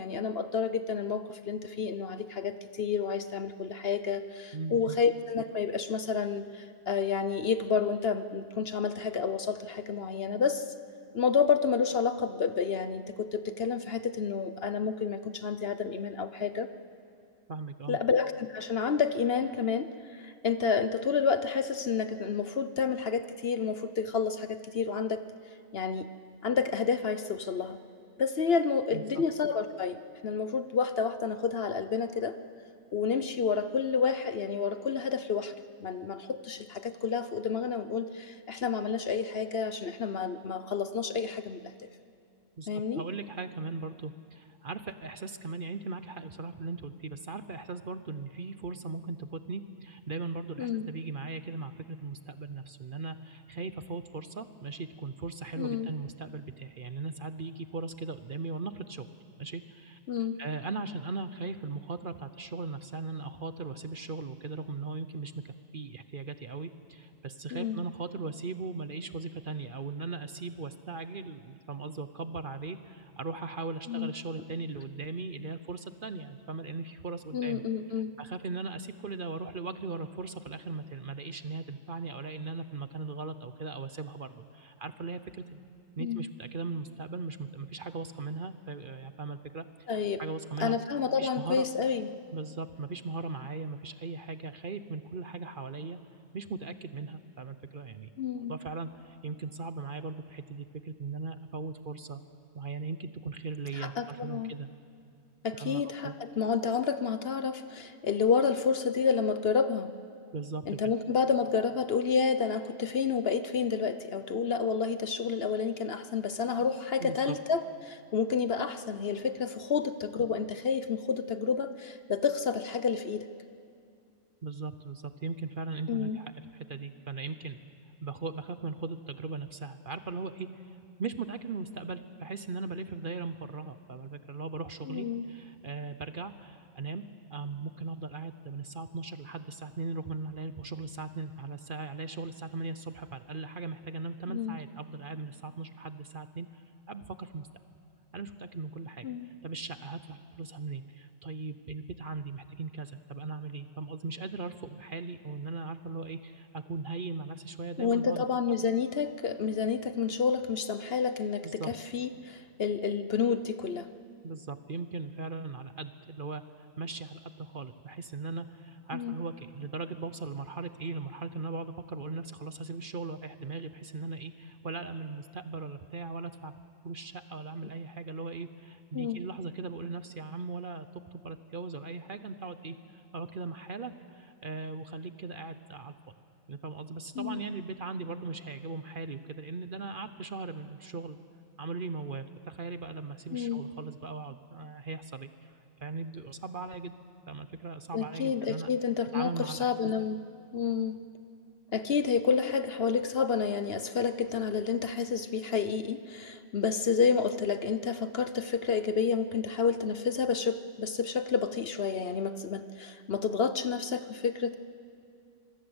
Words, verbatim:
يعني أنا مقدّرة جدًا الموقف اللي أنت فيه، إنه عليك حاجات كتير وعايز تعمل كل حاجة، إمم. وخايف إنّك ما يبقاش مثلًا آآ يعني يكبر وأنت ما تكونش عملت حاجة أو وصلت لحاجة معيّنة، بس الموضوع برضه ما لوش علاقة ب ب يعني أنت كنت بتتكلّم في حتّة إنه أنا ممكن ما يكونش عندي عدم إيمان أو حاجة. فاهمِك آه. لأ بالعكس أنت عشان عندك إيمان كمان، أنت أنت طول الوقت حاسس إنّك المفروض تعمل حاجات كتير والمفروض تخلّص حاجات كتير وعندك يعني عندك أهداف عايز توصل لها، بس هي الم الدنيا بالضبط. صعبة شوية، إحنا المفروض واحدة، واحدة ناخدها على قلبنا كده ونمشي ورا كل واحد يعني ورا كل هدف لوحده، ما ن ما نحطّش الحاجات كلّها فوق دماغنا ونقول إحنا ما عملناش أي حاجة عشان إحنا ما ما خلّصناش أي حاجة من الأهداف، بالضبط. هاقول فاهمني؟ لِك حاجة كمان برضه، عارفة إحساس كمان يعني أنتِ معاكِ حق بصراحة في اللي أنتِ قُلتيه، بس عارفة إحساس برضه إن في فرصة ممكن تفوتني؟ دايمًا برضه الإحساس ده إمم، بييجي معايا كده مع فكرة المستقبل نَفْسه، إن أنا خايف أفوّت فرصة ماشي، تكون فرصة حلوة جدًا إمم، للمستقبل بتاعي، يعني أنا ساعات بييجي فرص كده قُدّامي ولنفرض شُغل ماشي، إمم، آآ أنا عشان أنا خايف المخاطرة بتاعة الشغل نَفْسها إن أنا أخاطر وأسيب الشغل وكده، رغم إن هو يمكن مش مكفّي احتياجاتي أوي، بس خايف إن أنا إمم، أخاطر وأسيبه وما ألاقيش وظيفة تانية، أو إن أنا أسيبه وأستعجل فاهمة قصدي، وأتكبّر عليه، أروح أحاول أشتغل إمم، الشغل التاني اللي قدّامي اللي هي الفرصة التانية أنتِ فاهمة، لإن في فرص إمم، قدّامي، إمم، إمم، فاخاف إن أنا أسيب كل ده وأروح ل وأجري ورا الفرصة في الآخر ما ت ما ألاقيش إن هي تنفعني، أو ألاقي إن أنا في المكان الغلط أو كده، أو أسيبها برضه. عارفة اللي هي فكرة إن أنتِ مش إمم. متأكدة من المستقبل، مش مت ما فيش حاجة واثقة منها، ف يعني فاهمة الفكرة؟ ما فيش حاجة طيب واثقة منها، أنا فاهمة ما فيش طبعًا مهارة كويس أوي. بالضبط، ما فيش مهارة معايا، ما فيش أي حاجة، خايف من كل حاجة حواليّا، مش متأكد منها، فاهمة الفكرة؟ يعني الموضوع إمم. فعلًا يمكن صعب معايا برضه في الحتّة دي، فكرة إن أنا أفوّت فرصة معيّنة يمكن تكون خير ليّا، حقك أفهم طبعًا. كده، فاهمة أكيد قصدي؟ حقك، ما هو أنت عمرك ما هتعرف اللي ورا الفرصة دي غير لمّا تجرّبها، بالضبط أنت كده، ممكن بعد ما تجرّبها تقول ياه! ده أنا كنت فين وبقيت فين دلوقتي، أو تقول لأ والله ده الشغل الأولاني كان أحسن، بس أنا هاروح حاجة بالضبط، تالتة وممكن يبقى أحسن، هي الفكرة في خوض التجربة، أنت خايف من خوض التجربة لا تخسر الحاجة اللي في إيدك. بالضبط، بالضبط، يمكن فعلًا أنتِ معاكِ إمم، حق في الحتّة دي، فأنا يمكن باخو باخاف من خوض التجربة نفْسها، فعارفة اللي هو إيه، مش متأكد من المستقبل، باحس إن أنا بالِف في دايرة مفرّغة، فاهمة الفكرة؟ اللي هو باروح شغلي إمم، آآ بارجع أنام، آآ ممكن أفضل قاعد من الساعة اتناشر لحد الساعة اتنين رغم إن عليّا شغل الساعة اتنين على الساعة عليّا شغل الساعة تمانية ص فأقل حاجة محتاج أنام تمن إمم، ساعات، أفضل قاعد من الساعة اتناشر لحد الساعة اتنين قاعد بافكّر في المستقبل، أنا مش متأكد من كل حاجة، إمم، طَب الشقة هادفع فلوسها منين؟ طيب البيت عندي محتاجين كذا، طَب أنا أعمل إيه؟ فاهمة قصدي؟ مش قادر أرفُق بحالي أو إن أنا عارفة اللي هو إيه، أكون هيِّن مع نفسي شوية، دايمًا وأنت باقعد طبعًا أفكّر ميزانيتك ميزانيتك من شغلك مش سامحة لك إنك بالضبط. تكفّي ال البنود دي كلّها. بالضبط، يمكن فعلًا على قد، اللي هو ماشية على قد خالص، باحس إن أنا عارفة اللي إمم، هو ك لدرجة باوصل لمرحلة إيه، لمرحلة إن أنا باقعد أفكّر وأقول لنفسي خلاص هاسيب الشغل وأريّح دماغي، بحيث إن أنا إيه، ولا أقلق من المستقبل ولا بتاع ولا أدفع فلوس شقة ولا أعمل أي حاجة، اللي هو إيه، بييجي لي إمم، لحظة كده باقول لنفسي يا عم ولا تخطب ولا تتجوّز ولا أي حاجة، أنت اقعد إيه، اقعد كده مع حالك آآ، وخلّيك كده قاعد على الفاضي، يعني فاهم قصدي؟ بس طبعًا إمم، يعني البيت عندي برضه مش هيعجبهم حالي وكده، لإن ده أنا قعدت شهر من الشغل عملوا لي موال، فتخيّلي بقى لمّا أسيب إمم. الشغل خالص بقى وأقعد آآ هيحصل إيه؟ فيعني بتبقى صعبة عليّا جدًا، فاهمة الفكرة؟ صعبة عليّا جدًا أكيد، إن أنا أكيد أنت في أتعامل موقف مع صعب الإحساس ده. أنا إمم، أكيد هي كل حاجة حواليك صعبة، أنا يعني آسفة لك جدًا على اللي أنت حاسس بيه حقيقي، بس زي ما قُلت لك أنت فكّرت في فكرة إيجابية ممكن تحاول تنفّذها بش بس بشكل بطيء شوية، يعني ما تس ما ت ما تضغطش نَفْسك في فكرة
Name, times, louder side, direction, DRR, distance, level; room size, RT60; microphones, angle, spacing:
voice 1, 0.0-10.7 11.1-16.7 17.9-25.2 25.7-26.1 26.4-27.8 28.2-32.4 32.9-35.5 35.8-41.9 42.7-43.0 50.6-50.9 55.6-55.9 60.1-60.4 67.5-67.8 73.9-74.1 77.3-78.1 86.0-86.3 89.9-90.2 90.6-92.1 98.2-98.5 103.7-104.5 105.4-109.9 110.7-123.3 125.9-126.2 134.9-135.3 144.3-144.6 149.0-149.3 157.8-163.9 168.9-169.2 178.9-179.2 187.2-187.4 193.3-193.6 197.9-200.2 200.5-201.0 201.7-214.6, left 6 dB, 55° left, 11 dB, 0.9 m, -29 dB
voice 2, 4.5-5.0 17.5-18.0 28.9-29.2 42.6-42.7 42.9-59.1 59.4-60.0 60.4-77.6 78.2-85.6 86.0-89.9 90.2-90.8 91.2-91.7 92.3-96.0 96.3-98.1 98.4-102.2 102.5-104.7 105.5-106.2 110.3-110.9 117.0-117.4 124.4-127.6 128.0-130.5 131.0-137.0 137.3-146.6 146.9-147.5 148.1-158.2 161.4-161.7 164.2-176.5 176.8-185.9 186.5-191.2 191.6-195.5 195.8-196.9 197.3-198.7 199.1-199.9, right 4 dB, 45° right, 11 dB, 0.9 m, -38 dB
26.0 x 21.5 x 8.0 m, 2.4 s
omnidirectional pair, 1.4 m